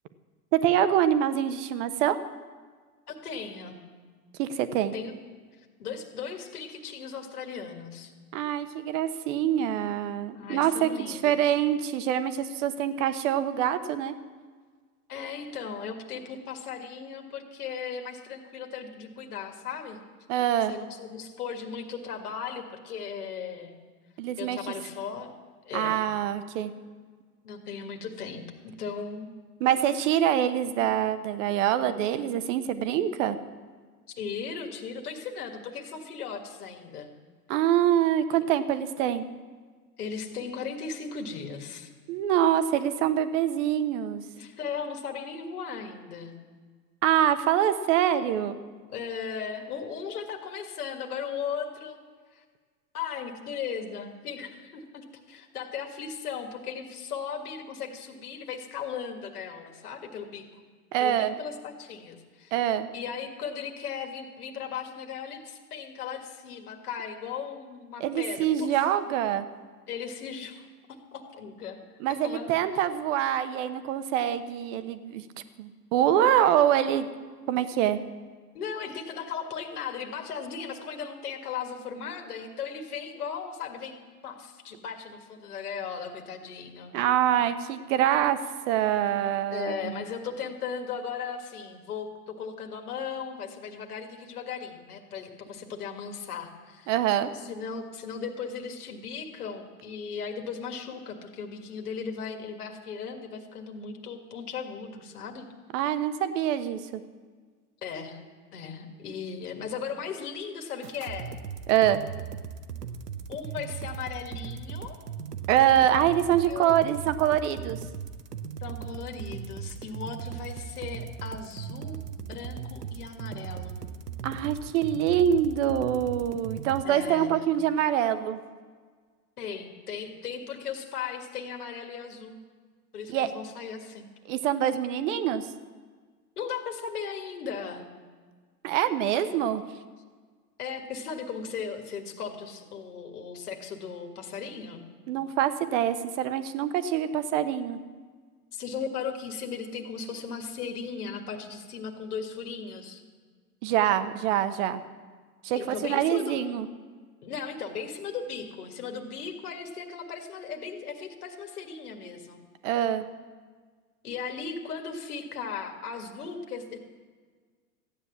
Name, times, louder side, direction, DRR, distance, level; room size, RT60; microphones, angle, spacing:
voice 1, 0.5-2.2 4.4-4.9 8.3-14.1 20.3-20.7 24.2-24.6 25.7-26.7 29.6-33.4 37.5-39.2 42.1-44.2 47.0-48.6 60.9-61.3 62.5-62.9 68.0-69.4 72.0-75.2 75.6-77.1 77.5-78.0 86.9-88.4 88.7-90.0 96.9-97.3 105.7-107.0 111.7-112.0 115.5-117.8 124.2-128.4 133.1-133.3 134.3-135.5 138.6-139.6 145.1-147.8 153.6-154.8 155.4-156.7 162.6-163.0, right 10 dB, 50° right, 12 dB, 1.1 m, -25 dB
voice 2, 3.1-3.8 4.9-5.2 5.6-8.1 10.3-11.4 15.1-20.0 20.7-23.8 24.4-25.3 25.7-26.0 27.4-29.3 34.1-37.1 40.0-41.9 44.4-46.3 48.9-52.0 52.3-52.4 52.9-60.5 61.0-62.5 62.9-68.8 69.9-71.8 72.1-72.9 78.5-84.0 84.2-87.0 89.5-96.9 97.3-105.5 107.8-108.2 108.5-111.3 113.3-115.0 116.4-116.7 118.6-123.8 126.8-127.4 129.4-132.4 132.9-134.1 136.4-137.9 139.3-139.4 140.6-144.8 148.5-153.0 155.5-156.4 157.2-162.4 164.0-166.8, left 6 dB, 70° left, 3 dB, 1.9 m, -37 dB
sound 1, 110.8-126.8, right 7 dB, 85° right, 1.0 m, -38 dB
15.0 x 9.3 x 7.1 m, 1.5 s
figure-of-eight pair, 90°, 47 cm